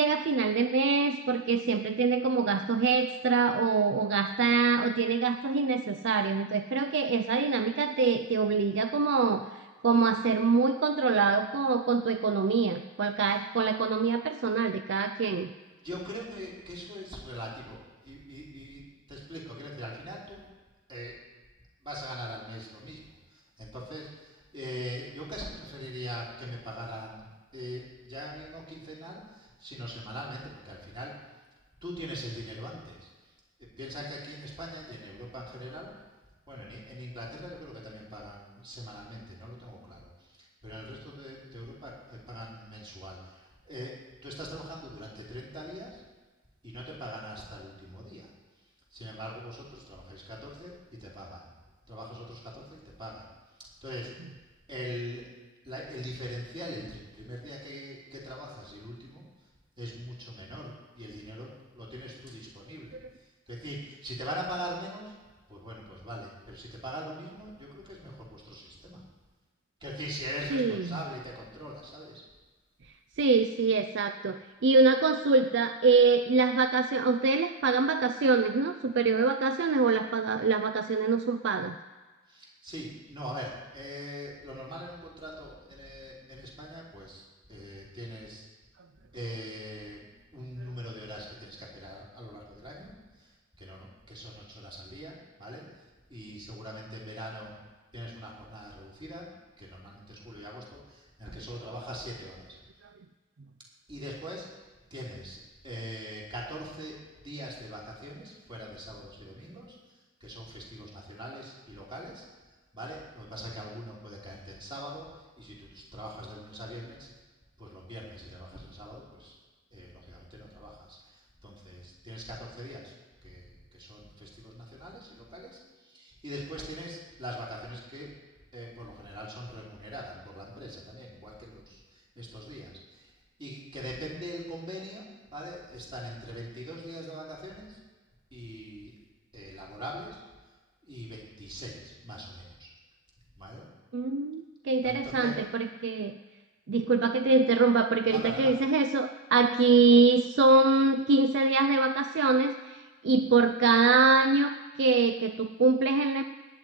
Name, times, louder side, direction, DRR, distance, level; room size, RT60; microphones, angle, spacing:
voice 1, 0.0-15.5 70.5-71.0 73.2-81.8 143.9-146.2 146.7-156.2, right 4 dB, 60° right, 9 dB, 0.5 m, -24 dB
voice 2, 15.6-20.5 20.9-21.2 21.8-27.3 27.5-31.2 31.8-33.1 33.6-35.9 36.5-46.0 46.6-48.3 48.9-51.5 51.9-53.3 53.8-54.3 54.7-55.3 55.6-59.2 59.8-63.0 63.5-65.1 65.5-69.0 69.8-72.2 82.3-87.2 87.5-88.4 89.1-97.6 97.9-99.3 99.6-102.5 103.9-104.5 104.9-107.0 107.2-109.8 110.2-112.3 112.7-117.1 117.6-119.3 119.7-122.9 123.2-128.1 128.5-133.1 133.4-135.1 135.3-137.8 138.3-138.9 139.3-140.3 140.8-142.7 143.4-143.6 144.8-145.4 148.0-148.5, equal, 25° right, -4 dB, 3.5 m, -42 dB
18.5 x 9.4 x 4.5 m, 1.3 s
head